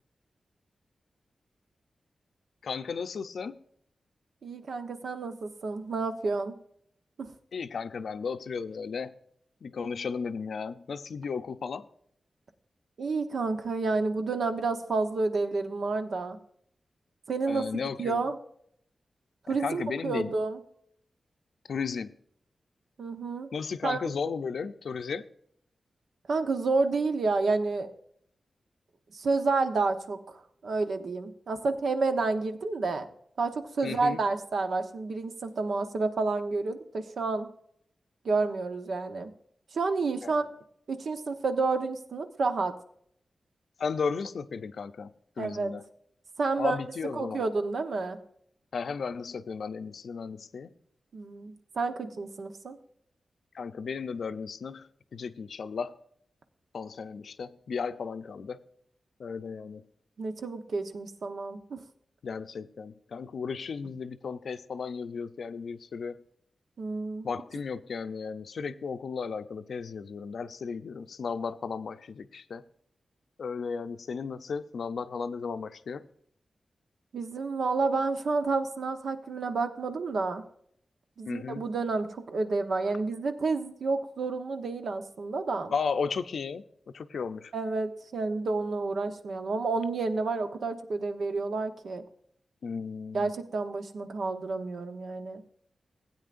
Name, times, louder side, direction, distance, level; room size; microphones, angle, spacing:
voice 1, 2.6-3.6 7.5-9.1 9.6-11.9 17.5-18.2 19.6-20.3 21.7-22.1 23.5-25.2 33.8-34.2 40.2-40.4 43.8-45.1 45.4-45.8 46.6-47.4 48.7-50.7 53.5-55.9 56.7-58.6 59.2-59.8 62.2-66.2 67.2-72.6 73.4-76.1 81.3-81.6 85.7-86.6 86.9-87.5 92.6-93.3, left 5 dB, 80° left, 0.5 m, -34 dB
voice 2, 4.4-6.5 7.2-7.3 13.0-16.4 17.3-17.7 18.0-18.3 19.5-20.6 23.0-23.5 23.8-24.0 26.3-27.9 29.1-33.1 33.4-37.5 38.2-39.3 39.7-40.4 40.9-42.7 45.4-45.7 46.4-46.8 47.1-48.2 51.1-52.8 60.2-61.8 66.8-67.3 77.1-80.4 81.2-85.7 87.5-92.0 93.1-95.4, right 3 dB, 75° right, 0.9 m, -30 dB
16.0 x 8.8 x 2.5 m
wide cardioid pair, 100°, 0 cm